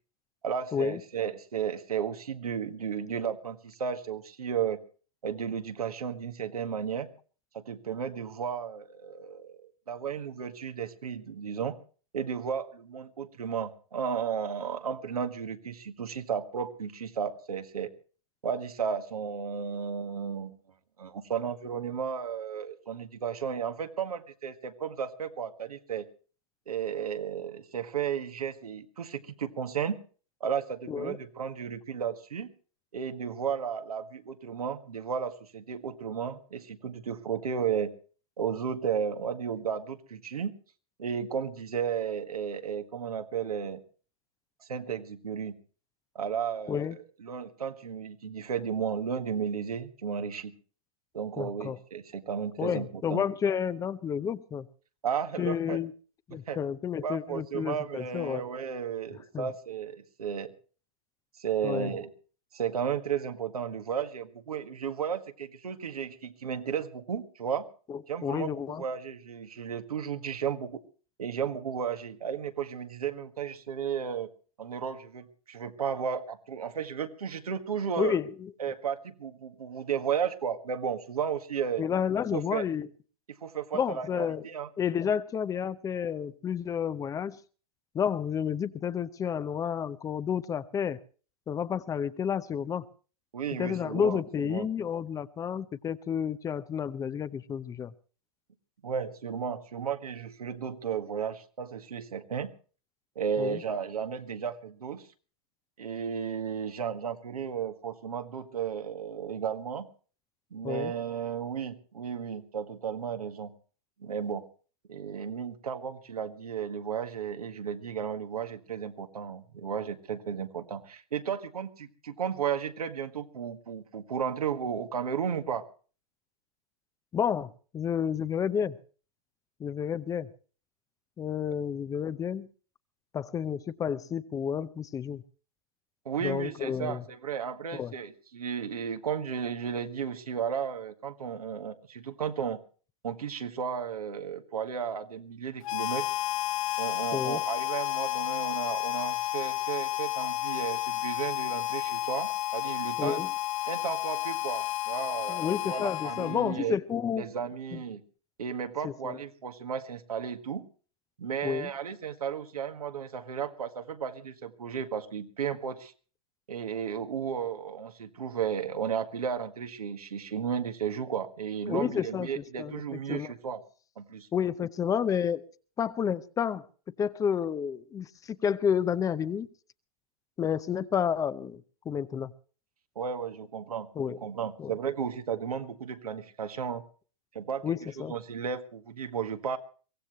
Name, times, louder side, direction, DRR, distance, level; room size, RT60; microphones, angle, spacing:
voice 1, 0.4-4.8 5.2-7.1 7.5-11.8 12.1-17.9 18.4-20.6 21.0-26.1 26.7-30.0 30.4-32.5 32.9-37.9 38.4-40.5 41.0-43.8 44.6-45.6 46.2-46.9 47.2-50.5 51.1-53.2 55.0-55.8 56.5-56.6 57.0-60.5 61.4-62.1 62.5-67.7 68.1-70.8 71.2-74.3 74.6-78.2 78.6-81.8 82.3-82.6 83.4-84.7 93.3-94.7 98.8-102.5 103.2-105.1 105.8-109.9 110.5-113.5 114.0-114.5 114.9-125.6 136.1-142.6 143.0-146.1 146.8-153.2 153.7-156.8 157.1-158.0 158.4-160.6 161.2-165.9 166.5-173.6 174.0-174.3 183.0-186.8 187.3-189.6, right 7 dB, 85° right, 7 dB, 1.8 m, -34 dB
voice 2, 51.4-51.8 52.6-54.7 55.4-55.9 56.3-58.4 59.3-59.5 61.6-61.9 67.9-68.8 78.0-78.5 81.8-82.9 83.7-84.4 84.8-87.4 87.9-91.0 91.5-92.9 93.6-97.9 103.4-103.6 110.6-110.9 127.1-128.8 129.6-130.3 131.2-132.5 133.1-135.2 136.2-137.0 137.7-137.9 147.1-147.4 153.0-153.3 155.3-157.3 157.7-157.8 158.8-159.2 161.4-161.7 171.6-172.8 173.1-173.3 174.3-175.4 175.8-176.6 177.0-179.5 180.4-181.6 181.9-182.3 184.0-184.2 184.6-184.7 187.6-188.1, left 8 dB, 20° left, 15 dB, 0.7 m, -30 dB
Harmonica, 145.6-156.7, left 14 dB, 65° left, 0.7 m, -31 dB
23.5 x 16.0 x 3.1 m, 0.39 s
hypercardioid pair, 120°, 19 cm